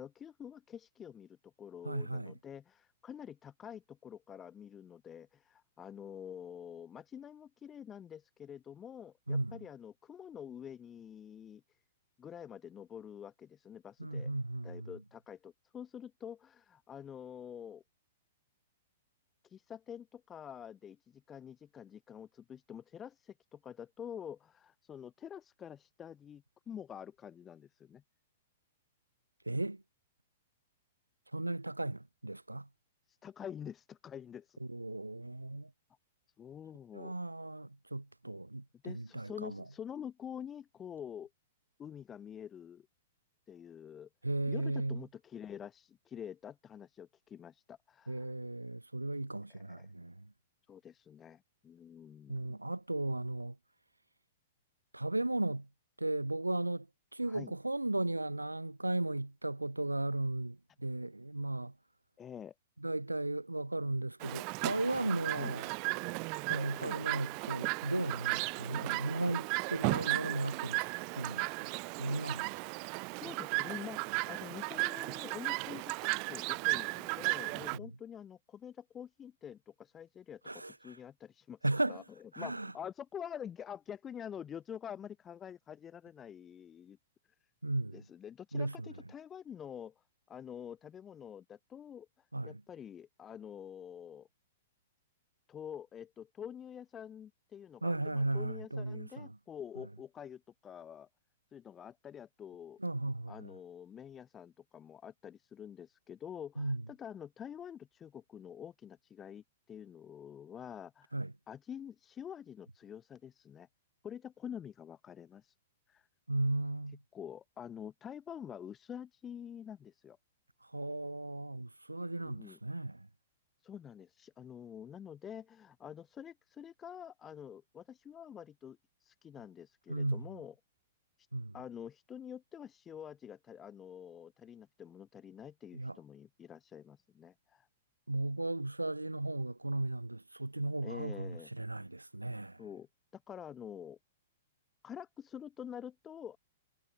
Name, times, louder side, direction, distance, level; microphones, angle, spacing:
voice 1, 0.0-11.6 12.2-14.3 14.6-17.8 19.4-28.0 33.1-34.6 36.4-37.1 38.8-41.3 41.8-42.9 43.5-44.1 44.4-48.3 49.5-49.9 50.7-52.6 57.3-57.5 62.2-62.5 65.3-65.5 66.7-67.0 73.2-82.0 82.4-87.0 87.9-89.9 90.3-94.3 95.5-101.1 101.5-102.8 103.3-111.1 111.5-113.7 114.0-115.5 115.9-116.1 117.1-120.2 122.2-122.6 123.6-130.5 131.5-137.7 140.8-141.5 142.6-142.9 143.1-144.0 144.8-146.4, left 8 dB, 20° left, 6.7 m, -47 dB
voice 2, 1.8-2.3 9.3-9.7 14.0-14.9 29.5-29.8 31.3-32.7 34.6-35.7 36.9-39.6 44.2-45.0 48.1-50.3 52.3-53.6 54.9-55.7 56.0-61.7 62.8-65.7 66.4-70.9 71.1-71.7 72.0-72.6 77.7-77.9 80.5-81.0 81.6-82.0 82.3-82.7 87.6-88.0 88.5-88.9 92.3-92.6 97.8-99.4 102.8-103.5 106.6-106.8 111.1-111.3 116.3-117.0 120.7-123.1 129.9-130.4 131.3-131.5 135.7-136.0 138.1-142.6, right 2 dB, 85° right, 1.2 m, -36 dB
Chirp tweet, 64.2-77.8, right 37 dB, 35° right, 0.5 m, -35 dB
figure-of-eight pair, 105°, 0 cm